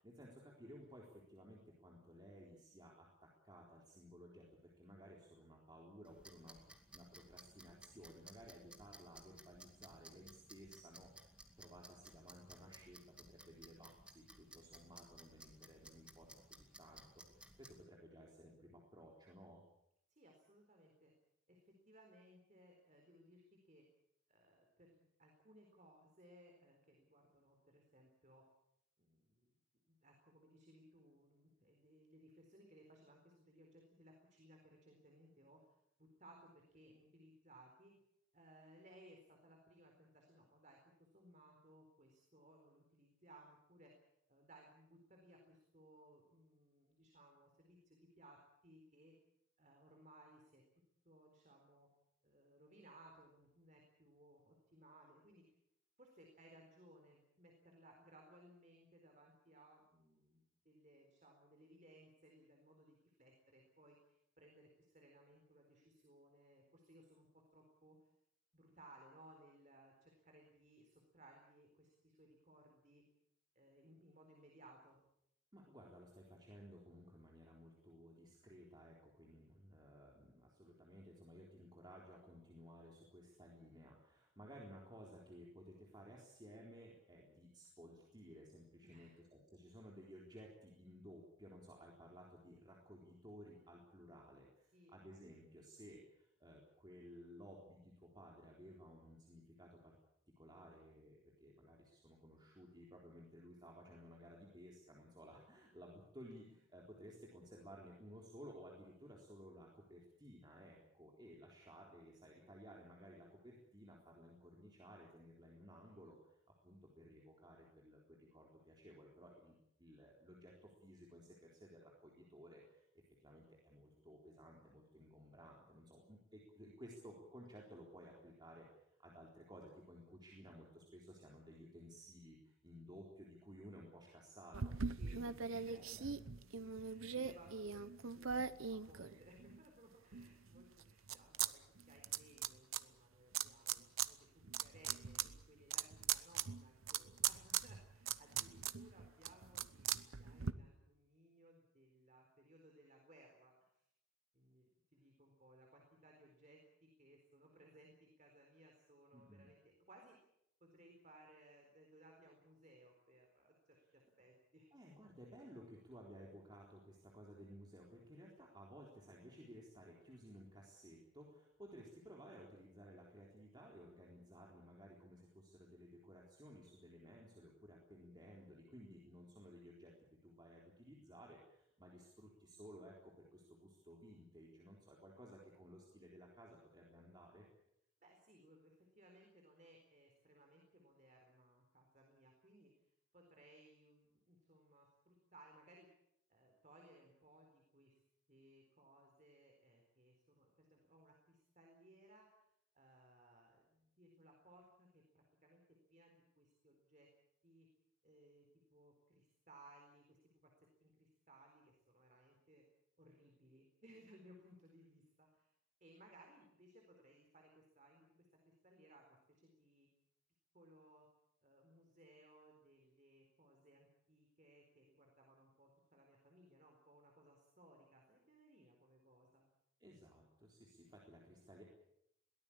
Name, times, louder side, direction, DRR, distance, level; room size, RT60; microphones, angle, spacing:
voice 1, 0.0-6.5 6.9-11.3 11.6-19.6 75.5-100.0 100.4-116.4 116.6-122.8 123.2-135.9 159.1-159.5 164.7-179.9 180.2-187.5 229.8-231.6, equal, 20° right, -2 dB, 3.9 m, -58 dB
sound 1, 6.0-17.8, right 1 dB, 5° right, 2.4 m, -60 dB
voice 2, 6.4-6.8 20.1-21.1 21.5-23.8 24.3-28.4 29.0-35.6 36.0-38.0 38.3-44.0 44.3-49.1 49.6-50.6 51.0-51.9 52.2-55.4 56.0-68.1 68.5-73.0 73.5-75.0 88.8-89.2 94.7-94.9 134.9-149.8 150.2-153.7 154.3-160.2 160.6-164.7 188.0-192.7 193.1-195.9 196.3-198.0 198.3-202.4 202.7-205.6 205.9-207.1 207.4-207.7 208.0-212.6 213.0-215.5 215.8-219.9 220.5-221.1 221.4-229.4, right 1 dB, 35° right, 2 dB, 4.2 m, -64 dB
sound 2, 134.5-139.6 140.1-141.5 141.8-142.8 143.3-144.1 144.4-150.5, right 8 dB, 85° right, 0.9 m, -41 dB
22.5 x 17.5 x 8.7 m, 0.76 s
head